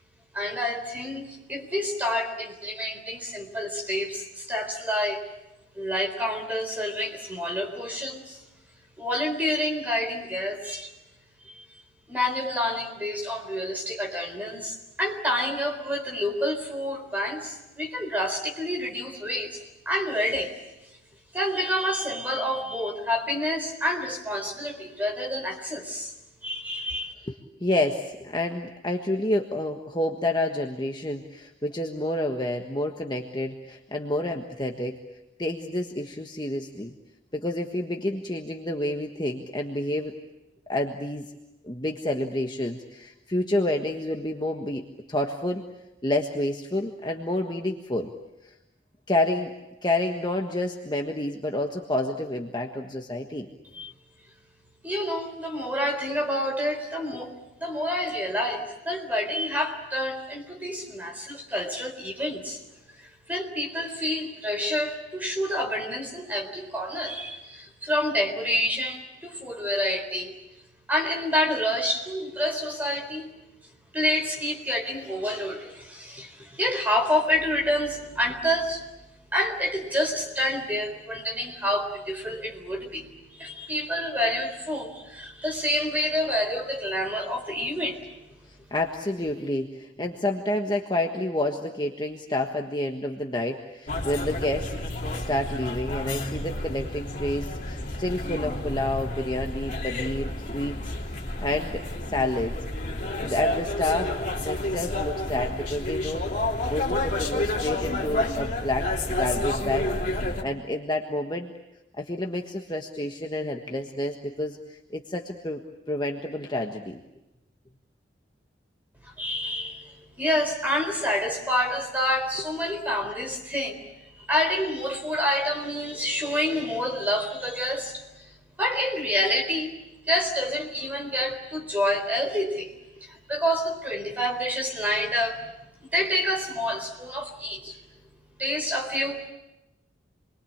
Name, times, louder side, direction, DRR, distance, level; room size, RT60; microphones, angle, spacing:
voice 1, 0.3-5.2 5.8-8.4 9.0-11.0 11.6-11.7 12.1-19.6 19.9-20.6 21.3-26.1 26.4-27.1 53.7-53.9 54.8-62.6 63.0-70.3 70.9-73.4 73.9-78.9 79.3-83.1 83.3-88.0 119.0-128.3 128.6-129.8 130.0-132.7 133.0-135.5 135.9-137.8 138.4-139.3, left 1 dB, 10° right, 3 dB, 3.9 m, -28 dB
voice 2, 27.3-35.0 35.4-36.9 37.3-40.1 40.7-41.3 41.6-44.8 45.1-45.6 46.0-48.1 49.1-49.5 49.8-53.5 88.7-94.7 95.1-102.6 103.2-106.3 106.7-109.9 110.4-111.5 112.0-117.0, left 1 dB, 25° left, 2 dB, 1.4 m, -29 dB
sound 1, 93.9-110.4, left 2 dB, 40° left, 3.2 m, -30 dB
28.0 x 22.5 x 8.7 m, 0.94 s
head